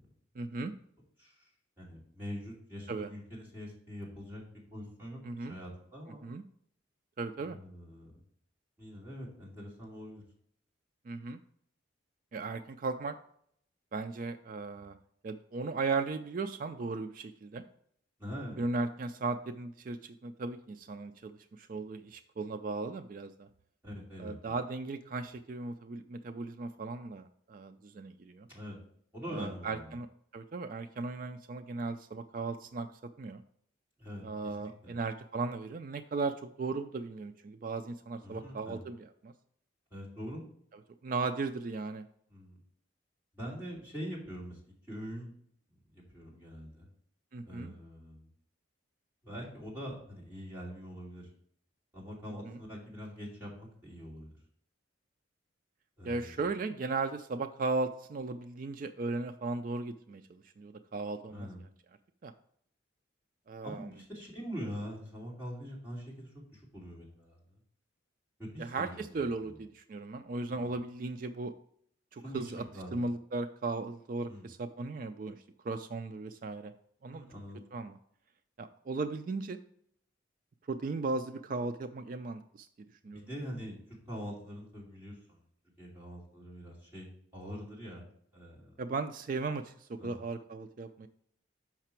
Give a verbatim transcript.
Hı hı. Yani, mevcut yaşadığın Tabii. ülkede siyasete yapılacak bir pozisyon yok Hı iş hı. hayatında Hı ama hı. Tabii, tabii. eee, yine de evet, enteresan olabilir. Hı hı. Ya, erken kalkmak bence, eee, ya, onu ayarlayabiliyorsan doğru bir şekilde, Ha, evet. günün erken saatlerinde dışarı çıktığında tabii ki insanın çalışmış olduğu iş koluna bağlı da biraz da. Evet, Eee, elbette. daha dengeli kan şekeri ve metaboli metabolizma falan da, eee, düzene giriyor. Evet. O da Eee, önemli tabii. erken Tabii, tabii, erken uyuyan insanlar genelde sabah kahvaltısını aksatmıyor. Evet, Aaa, kesinlikle. enerji falan da veriyor. Ne kadar çok doğru bu da bilmiyorum çünkü bazı insanlar sabah Hı, evet. kahvaltı bile yapmaz. Evet, doğru. Tabii, çok nadirdir yani. Hımm. Ben de şey yapıyorum mesela, iki öğün yapıyorum genelde. Hı hı. Emm, belki o da, hani, iyi gelmiyor olabilir. Sabah Hı hı. kahvaltısını belki biraz geç yapmak da iyi olabilir. Ya, Eee, şöyle, genelde sabah kahvaltısını olabildiğince öğlene falan doğru getirmeye çalışın diyor. O da kahvaltı olmaz evet. gerçi artık da. Ama Emm, işte şey oluyor ya, sabah kalkınca kan şekeri çok düşük oluyor benim herhâlde. Kötü ya, hissediyorum herkeste öyle olur kendimi. diye düşünüyorum ben. O yüzden olabildiğince bu çok Hızlı hızlı içmek lazım. atıştırmalıklar kahvaltı olarak Hımm. hesaplanıyor ya, bu, işte, croissant'dır vesaire. Onlar Hımm, çok anladım. kötü ama. Ya, olabildiğince protein bazlı bir kahvaltı yapmak en mantıklısı diye Bir düşünüyorum. de, hani, Türk kahvaltılarını tabii biliyorsun. Türkiye kahvaltıları biraz şey, ağırdır ya. Eee, Ya, ben sevmem açıkçası o kadar evet. ağır kahvaltı yapmayı.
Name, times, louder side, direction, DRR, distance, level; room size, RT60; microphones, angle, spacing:
voice 1, 0.4-0.7 2.9-3.1 5.2-5.5 6.2-6.4 7.2-7.6 11.1-11.4 12.3-13.2 13.9-15.0 15.2-17.6 18.6-23.5 24.2-28.5 29.3-30.1 30.3-32.9 33.2-33.4 34.2-39.3 41.0-42.0 47.3-47.7 52.4-52.6 56.0-61.5 62.2-62.3 63.5-63.9 68.6-71.5 72.1-72.6 72.9-75.4 75.6-76.7 77.0-77.3 77.7-78.0 78.6-79.6 80.7-83.3 88.8-91.1, right 3 dB, 40° right, 8 dB, 0.3 m, -36 dB
voice 2, 1.8-4.4 4.7-6.3 7.4-8.1 8.8-10.2 18.2-18.6 23.8-24.3 28.5-28.8 29.1-29.9 34.0-34.9 38.2-38.8 39.9-40.4 42.3-42.6 43.3-44.6 44.9-45.3 45.9-46.9 47.4-48.2 49.2-51.3 51.9-54.3 56.0-56.3 61.3-61.6 63.6-67.4 68.4-69.2 70.5-70.7 72.2-73.1 74.2-74.5 77.1-77.6 83.0-85.4 85.8-87.1 87.3-88.1 88.3-88.7 90.0-90.2, equal, 10° right, -7 dB, 2.7 m, -44 dB
6.7 x 5.9 x 4.4 m, 0.66 s
head